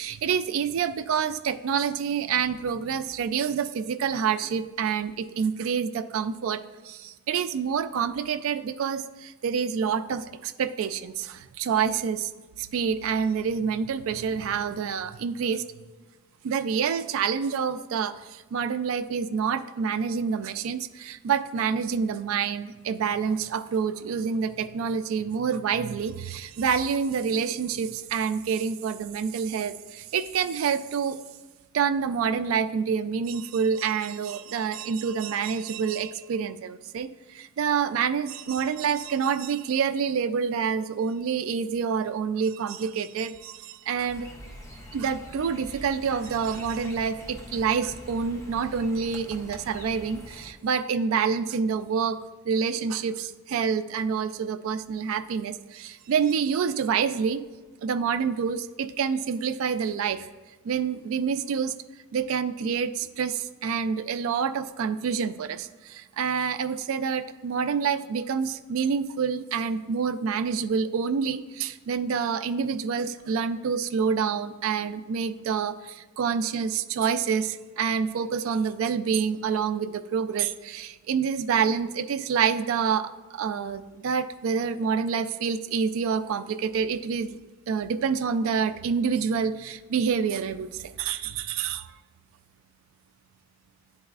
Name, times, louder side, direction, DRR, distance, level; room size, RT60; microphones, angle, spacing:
voice 1, 0.0-12.3 12.6-15.6 16.4-31.2 31.7-44.3 44.9-52.2 52.4-57.4 57.8-60.3 60.6-61.7 62.1-87.4 87.7-91.9, right 6 dB, 65° right, 10 dB, 0.3 m, -27 dB
sound 1, 44.1-50.5, equal, 15° left, 0.6 m, -44 dB
10.5 x 4.0 x 2.4 m, 1.3 s
head